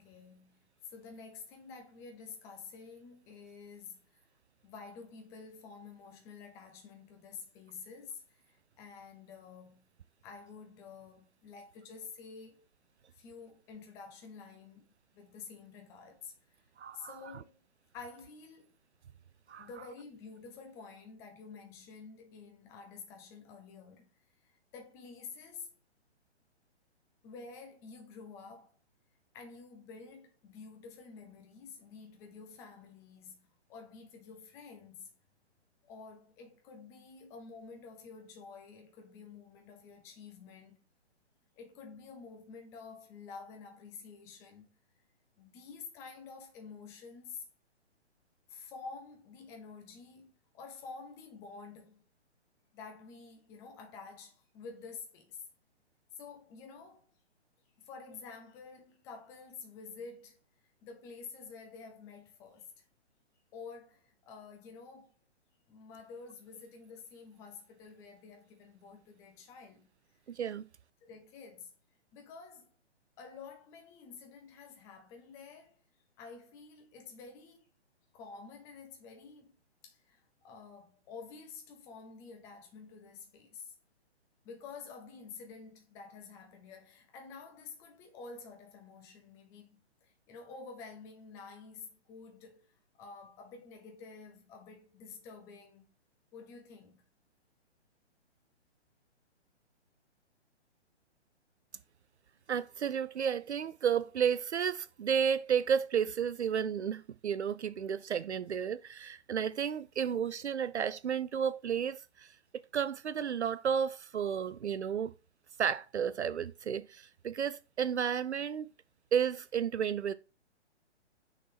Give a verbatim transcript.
Okay, so the next thing that we are discussing is why do people form emotional attachment to their spaces? And uh, I would uh, like to just say a few introduction line with the same regards. So I feel the very beautiful point that you mentioned in our discussion earlier, that places where you grow up and you build beautiful memories, be it with your families or be it with your friends, or it could be a moment of your joy, it could be a moment of your achievement, it could be a movement of love and appreciation. These kind of emotions form the energy or form the bond that we, you know, attach with the space. So, you know, for example, couples visit the places where they have met first, or uh, you know, mothers visiting the same hospital where they have given birth to their child, Yeah, to their kids, because a lot many incident has happened there. I feel it's very common and it's very uh, obvious to form the attachment to this space because of the incident that has happened here. And now this could be all sort of emotion, maybe, you know, overwhelming, nice, good, uh, a bit negative, a bit disturbing. What do you think? absolutely. I think uh, places they take us places, even you know, keeping us stagnant there. And I think emotional attachment to a place it comes with a lot of uh, you know factors. I would say because environment is entwined with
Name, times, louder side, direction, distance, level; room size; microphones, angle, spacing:
voice 1, 0.0-4.2 4.6-9.8 10.2-12.6 13.1-14.9 15.1-16.3 16.9-17.5 17.9-18.8 19.6-24.1 24.4-25.8 27.2-28.8 29.3-35.1 35.8-40.8 41.6-44.7 45.4-47.5 48.5-52.1 52.7-55.5 56.1-57.1 57.8-60.4 60.8-62.8 63.5-65.1 65.7-69.9 71.0-71.7 72.1-72.7 73.2-75.8 76.2-77.7 78.1-79.6 79.8-83.8 84.4-95.9 96.3-97.0, left 5 dB, 10° left, 0.5 m, -50 dB
voice 2, 16.8-17.1 19.5-19.7 70.3-70.7 102.5-115.1 115.6-118.7 119.1-120.1, right 8 dB, 75° right, 0.5 m, -32 dB
6.1 x 3.9 x 4.2 m
figure-of-eight pair, 125°, 34 cm